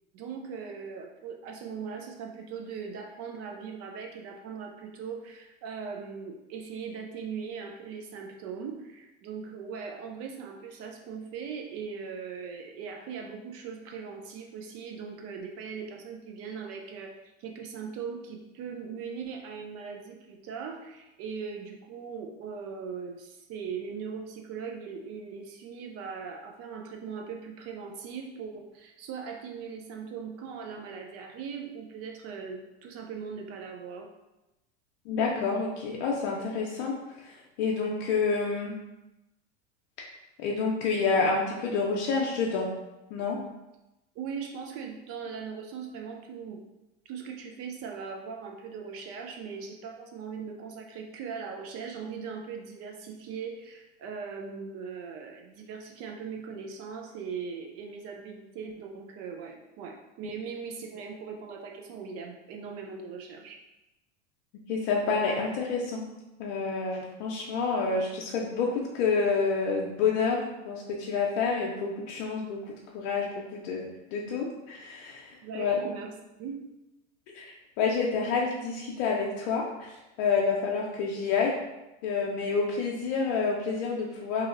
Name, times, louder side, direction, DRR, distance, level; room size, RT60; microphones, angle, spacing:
voice 1, 0.1-34.1 44.2-46.7 47.1-63.6 75.4-76.1 76.4-76.6, right 6 dB, 45° right, 2 dB, 0.4 m, -39 dB
voice 2, 35.1-38.7 40.4-42.7 43.1-43.4 64.7-66.1 66.4-75.8 77.3-81.6 82.0-84.5, left 4 dB, 65° left, -1 dB, 0.6 m, -29 dB
2.8 x 2.7 x 2.4 m, 0.97 s
hypercardioid pair, 95°, 35 cm